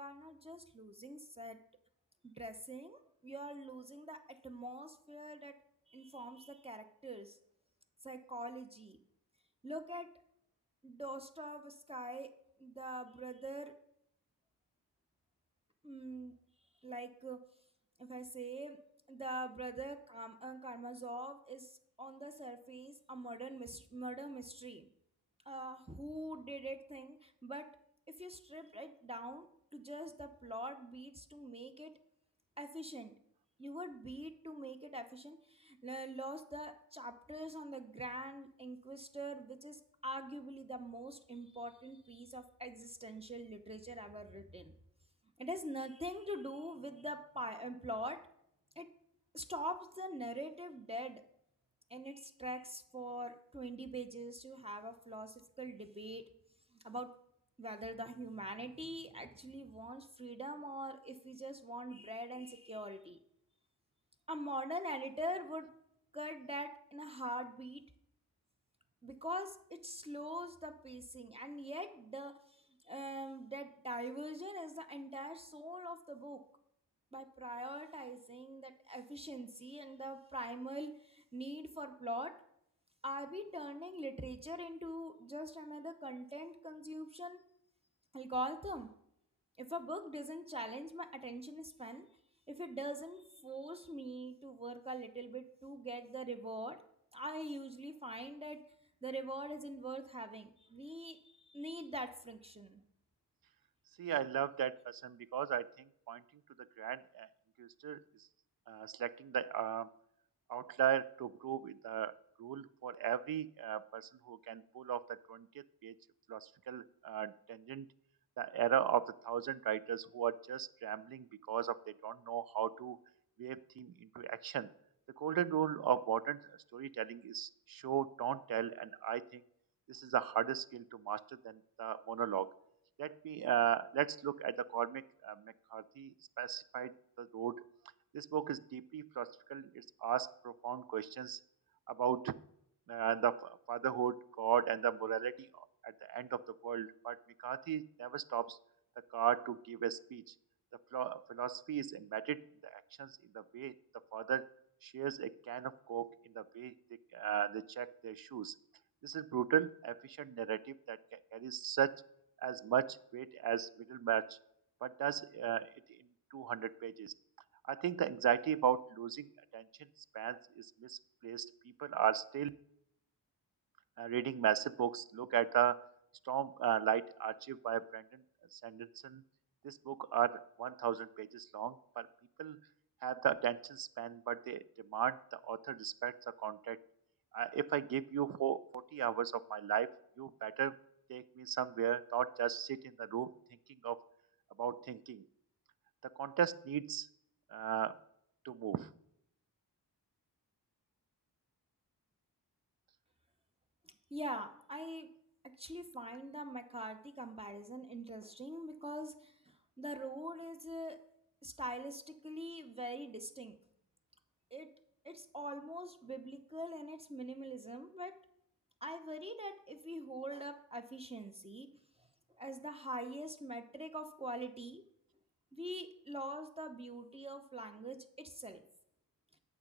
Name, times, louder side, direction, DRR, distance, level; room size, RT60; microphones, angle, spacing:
voice 1, 0.0-1.6 2.2-5.5 5.9-7.4 8.0-9.0 9.6-10.1 10.8-12.3 12.6-13.7 15.8-16.3 16.8-17.4 18.0-18.8 19.1-24.9 25.5-27.7 28.2-29.5 29.7-31.9 32.6-33.1 33.6-44.7 45.4-48.2 48.8-48.9 49.3-51.2 51.9-56.2 56.8-57.1 57.6-63.2 64.3-65.7 66.1-67.8 69.0-72.4 72.8-76.4 77.1-82.3 83.0-87.4 88.1-88.9 89.6-92.1 92.5-96.8 97.1-98.6 99.0-102.8 204.1-205.1 205.6-211.0 211.4-213.6 214.5-214.7 215.0-218.1 218.8-221.7 222.4-224.8 225.5-228.6, right 1 dB, 15° right, 7 dB, 0.8 m, -44 dB
voice 2, 104.0-105.7 106.1-106.2 106.8-107.3 107.6-108.0 108.7-109.9 110.5-112.1 112.4-115.5 115.8-115.9 116.3-117.9 118.4-121.8 122.0-123.0 123.4-124.7 125.2-129.4 129.9-132.5 133.0-137.6 138.1-141.4 141.9-142.4 142.9-148.6 149.1-150.2 150.9-153.8 154.1-154.5 154.8-156.7 157.1-158.5 159.0-160.6 160.9-162.0 162.4-164.4 164.8-165.7 166.3-167.1 167.7-169.7 170.1-171.5 171.8-172.5 174.0-175.9 176.3-178.2 178.5-179.2 179.6-182.1 182.4-182.6 183.0-186.8 187.3-189.9 190.2-190.7 191.1-193.3 193.8-194.0 194.6-195.2 196.2-197.1 197.5-198.0 198.4-198.9, right 10 dB, 55° right, 19 dB, 0.5 m, -36 dB
8.7 x 6.6 x 5.2 m, 0.74 s
cardioid pair, 65°, 41 cm